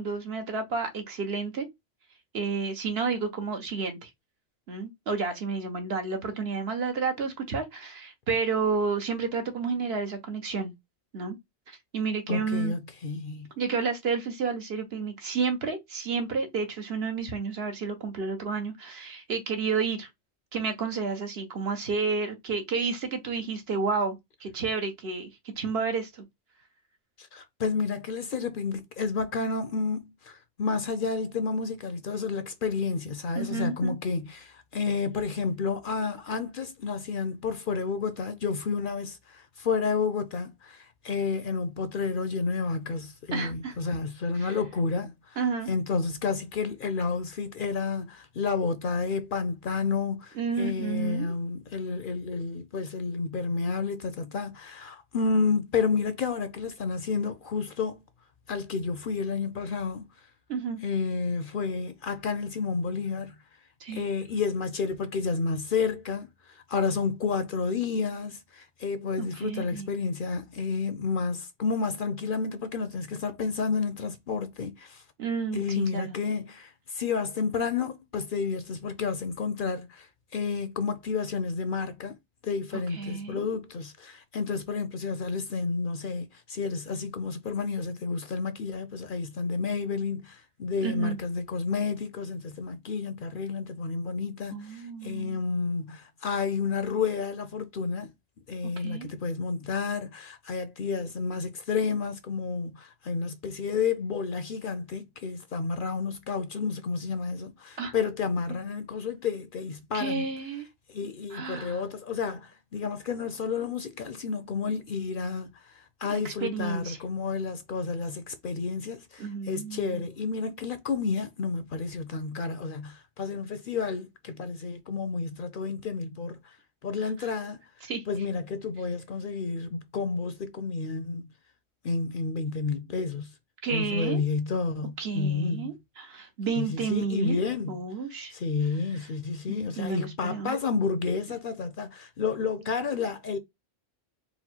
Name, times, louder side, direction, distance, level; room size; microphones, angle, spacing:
voice 1, 0.0-1.7 2.3-4.1 4.7-10.7 11.1-11.4 11.7-12.7 13.6-20.1 20.5-25.3 25.6-26.2 33.4-33.9 43.3-43.8 44.3-44.6 45.4-45.7 50.3-51.3 60.5-60.8 63.8-64.0 69.2-69.9 75.2-76.2 82.7-83.4 90.8-91.2 94.5-95.4 98.8-99.1 107.8-107.9 109.9-110.7 111.3-111.8 116.1-117.0 119.2-120.0 127.0-127.3 127.8-128.0 133.6-134.2 135.0-137.4 137.7-138.3 139.8-140.6, right 5 dB, 65° right, 1.2 m, -31 dB
voice 2, 12.3-13.5 27.2-45.1 45.7-58.0 58.5-60.0 60.8-63.3 63.9-66.3 66.7-75.0 75.5-80.1 80.3-82.1 82.4-98.1 98.5-110.2 110.9-115.5 116.0-126.4 126.8-127.6 128.1-131.3 131.8-133.3 133.7-135.7 136.6-137.8 138.3-143.4, left 4 dB, 55° left, 0.7 m, -30 dB
4.1 x 2.2 x 4.3 m
omnidirectional pair, 1.2 m